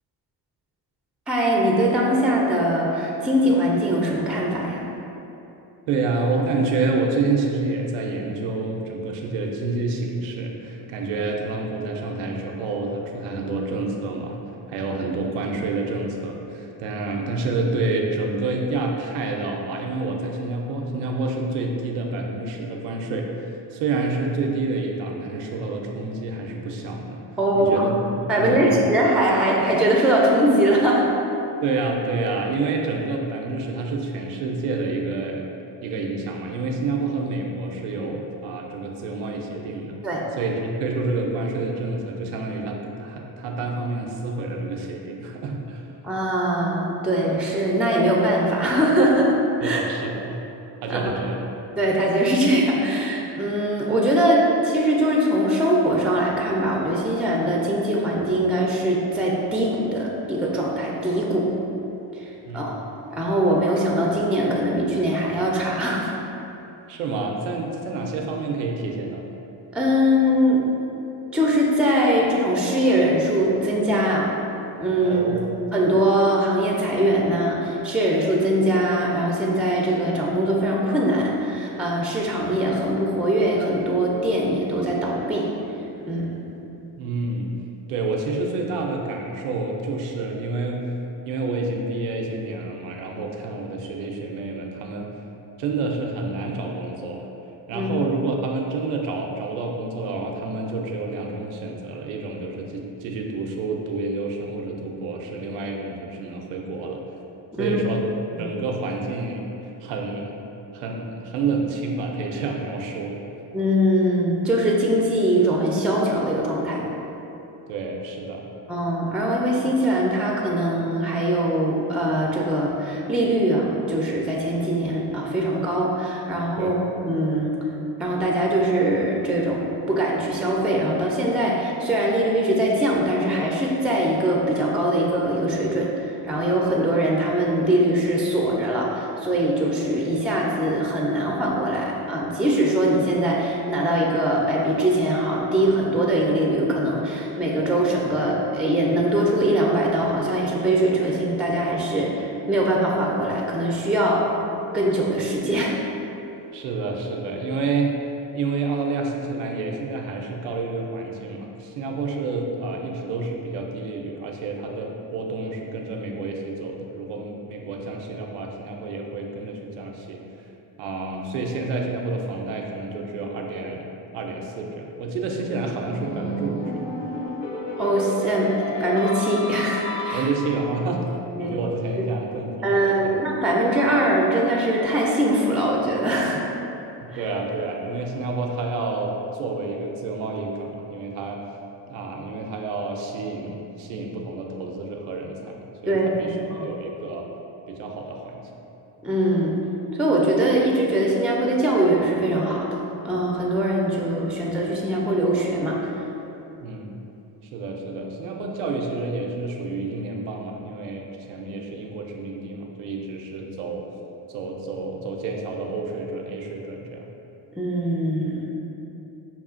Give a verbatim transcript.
嗨，你对当下的经济环境有什么看法呀？对呀，我感觉我最近其实也在研究整个世界的经济形势，感觉特朗普在上台之后，他出台很多政策嘛，还有很多关税的政策，但但是对整个亚太的话，因为我在新加坡，新加坡是最低的百分之十的关税，虽然是最低的一档，但是受到的冲击还是不小的。你觉得哦，百分之十还还还觉得受到冲击了。对呀，对呀，因为整个百分之十它是全世界的一个一个影响嘛，因为新加坡和美国是有啊这个自由贸易协定的，对，所以它推出这个关税的政策，就相当于它它它单方面撕毁了这个协定。啊，对，是，那也没有办法。是的，是的，它就是这样。对，他就是这样。嗯，我觉得其实就是从生活上来看吧，我觉得新西兰的经济环境应该是在低谷的一个状态，低谷。嗯，嗯，然后我没有想到今年可能比去年还要差。是吗？在在哪些方面可以体现到呢？嗯，就是在这种失业人数增加啊，嗯，哦，很多行业裁员呐、失业人数增加，然后现在这个找工作非常困难，呃，市场也很不活跃，很多店也都在倒闭，嗯，嗯，对，我其实最大的感受就是因为，因为我已经毕业一些年了嘛，然后看我的学弟学妹们，他们真的是很难找工作。然后，如果他们真的找找不到工作的话，他们就只有两种选择了，一种就是继继续读书，读研究生或者读博士，另外一种就只能回国了。所以说，嗯。整个环境很很很冷清吧，可以这样描述。嗯，就是经济一种很萧条的一个状态。对，是的。嗯，然后因为新西兰它可能还有呃这个利率啊，就是在前几年啊非常高，然后对。嗯，然后大家就是这种不敢去消费，然后到现在虽然利率一直在降，但是还是在一个比较高的一个一个水准，然后有很多人他们利率是锁着了，所以就是一下子很难缓过来啊。即使说你现在拿到一个哎比之前好低很多的一个利率，可能每个州省个呃也能多出个一两百刀，好像也是杯水车薪，大家还是没有办法缓过来，可能需要更久的时间。是的，是的，因为因为澳大利亚、新西兰也现在还是高利率环境嘛，新加坡是啊、呃一直都是比较低利率，而且它的波动是跟着美国一起走的。如果美国降息的话，新加坡也会跟着去降息啊、所以现在新加坡的房贷可能就只有二点二点四这样。我记得新西兰好像是百分之五是吧？哦，现百分之七。百分之七啊，那比我之前印象更低了。嗯，那百分之二真的是太幸福了，我觉得。对啊，对啊，因为新加坡它要作为一个自由贸易港，因为它啊，因为它要吸引吸引不同的投资者和人才嘛，所以它必须对。要有一个比较好的环境。嗯，所以我觉得一直觉得新加坡的教育也是非常好的。嗯，很多人就选择去新加坡留学嘛。嗯，是的，是的，新加坡教育其实也是属于英联邦嘛，因为之前也是英国殖民地嘛，就一直是走走走走剑桥的欧水准、A 水准这样。嗯。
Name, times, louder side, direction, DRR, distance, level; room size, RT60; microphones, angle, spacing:
voice 1, 1.3-4.8 27.4-27.8 28.3-31.1 40.0-40.2 46.0-49.3 49.6-49.8 50.9-51.1 51.8-61.5 62.1-62.3 62.5-62.8 63.1-66.1 69.7-70.6 71.3-74.3 74.8-75.4 75.7-85.5 86.0-86.3 97.7-97.9 107.5-107.8 108.3-108.5 113.5-116.9 118.7-127.5 128.0-154.2 154.7-155.7 177.8-180.3 181.4-181.5 182.6-186.5 187.1-187.2 195.9-196.7 199.0-199.5 199.9-202.7 203.0-205.8 217.6-218.5, right 1 dB, ahead, -3 dB, 0.5 m, -22 dB
voice 2, 5.9-14.4 14.7-23.4 23.7-27.2 27.5-28.9 31.6-35.5 35.8-40.0 40.4-45.9 49.6-50.4 50.8-51.4 62.5-62.8 66.9-69.3 75.0-75.4 87.0-87.6 87.9-91.0 91.3-95.1 95.6-97.3 97.7-107.0 107.6-108.0 108.4-110.4 110.7-113.2 117.7-118.5 126.6-126.8 156.5-158.0 158.3-170.4 170.8-176.9 180.1-181.1 181.4-183.2 187.0-191.4 191.9-197.3 197.7-198.5 206.6-207.0 207.5-213.9 214.3-217.1, right 3 dB, 80° right, 1 dB, 0.5 m, -28 dB
sound 1, 175.8-180.8, equal, 60° left, 0.9 m, -31 dB
5.4 x 2.3 x 2.4 m, 2.9 s
supercardioid pair, 55°, 50 cm